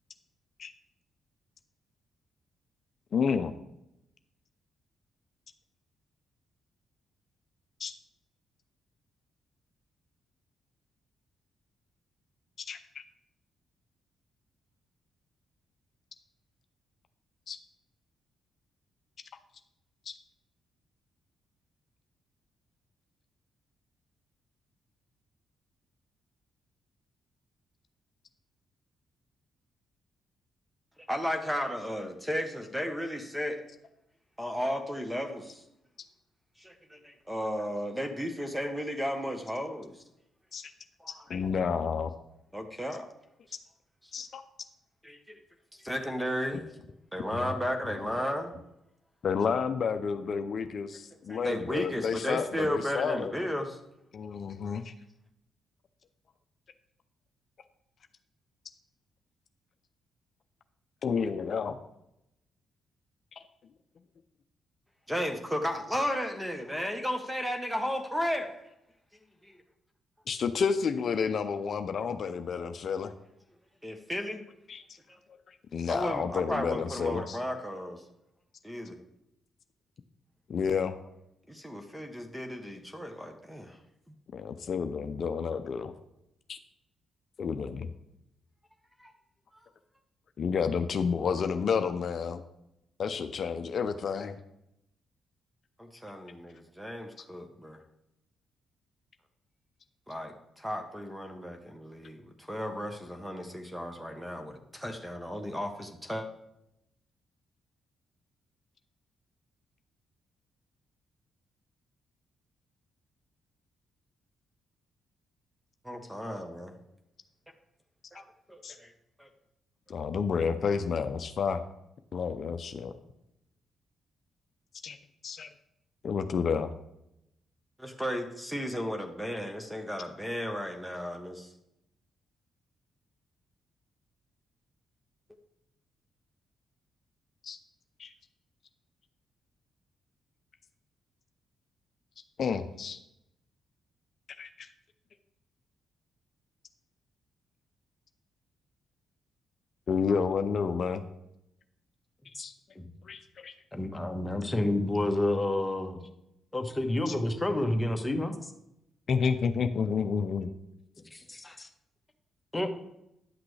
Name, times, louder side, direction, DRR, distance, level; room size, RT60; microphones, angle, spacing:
voice 1, 3.1-3.6 7.8-7.9 12.7-13.0 17.5-17.6 20.1-20.2 40.5-40.7 41.1-42.1 44.1-44.4 47.3-47.5 49.2-53.3 54.1-54.9 61.0-61.8 63.3-63.4 70.3-73.1 74.7-74.8 75.5-77.4 80.5-81.0 84.3-85.9 86.5-86.6 87.4-87.9 90.4-92.4 93.0-94.4 118.6-118.8 119.9-121.6 122.1-122.9 124.8-125.0 125.2-125.5 126.0-126.7 137.4-137.6 138.0-138.1 142.4-143.0 144.4-144.7 149.9-151.1 152.4-152.5 153.0-153.5 157.1-157.2 159.1-160.5, left 6 dB, 60° left, 9 dB, 0.5 m, -30 dB
voice 2, 31.1-33.6 34.4-35.6 36.6-40.0 41.0-41.2 42.5-43.1 45.0-45.4 45.8-46.7 47.1-48.5 51.3-53.8 65.1-68.6 69.4-69.6 73.8-74.4 75.9-78.0 78.6-79.0 81.5-83.8 84.1-84.2 89.0-89.1 95.8-97.8 100.1-106.3 115.8-116.7 118.1-118.9 119.2-119.3 127.8-131.5, equal, 5° right, 5 dB, 1.0 m, -34 dB
voice 3, 153.7-156.0 156.5-158.5 161.1-161.7 162.5-162.7, left 1 dB, 15° left, 5 dB, 1.2 m, -29 dB
10.5 x 5.9 x 3.3 m, 0.84 s
supercardioid pair, 60°, 0 cm